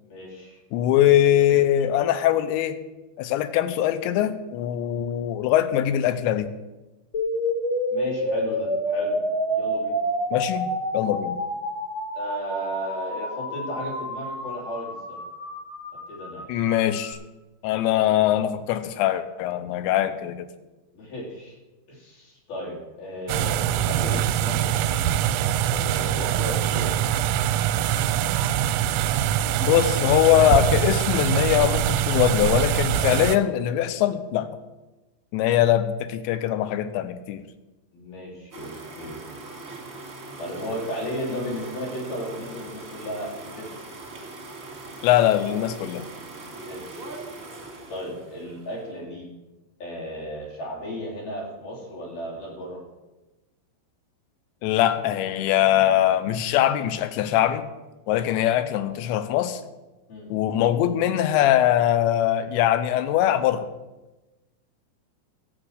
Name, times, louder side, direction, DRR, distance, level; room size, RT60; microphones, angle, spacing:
voice 1, 0.0-0.6 7.9-9.2 9.5-10.0 12.1-15.2 16.1-16.5 20.9-21.5 21.9-25.0 25.7-26.9 37.9-39.2 40.4-43.8 46.6-47.0 47.4-47.6 47.9-49.3 49.8-52.8 58.1-58.3 60.1-60.4, equal, 55° left, -4 dB, 4.9 m, -35 dB
voice 2, 0.7-2.8 3.2-6.5 10.3-11.4 16.5-17.2 17.6-20.5 29.6-34.5 35.3-37.4 45.0-46.1 54.6-57.7 58.1-59.6 60.3-63.7, left 12 dB, 80° left, 12 dB, 2.9 m, -22 dB
sound 1, 7.1-17.1, equal, 35° left, 2.4 m, -29 dB
Day Fountain, 23.3-33.4, right 11 dB, 90° right, 3.0 m, -23 dB
sound 2, 38.5-49.0, right 2 dB, 45° right, 1.1 m, -41 dB
14.0 x 7.9 x 6.5 m, 1.1 s
omnidirectional pair, 5.3 m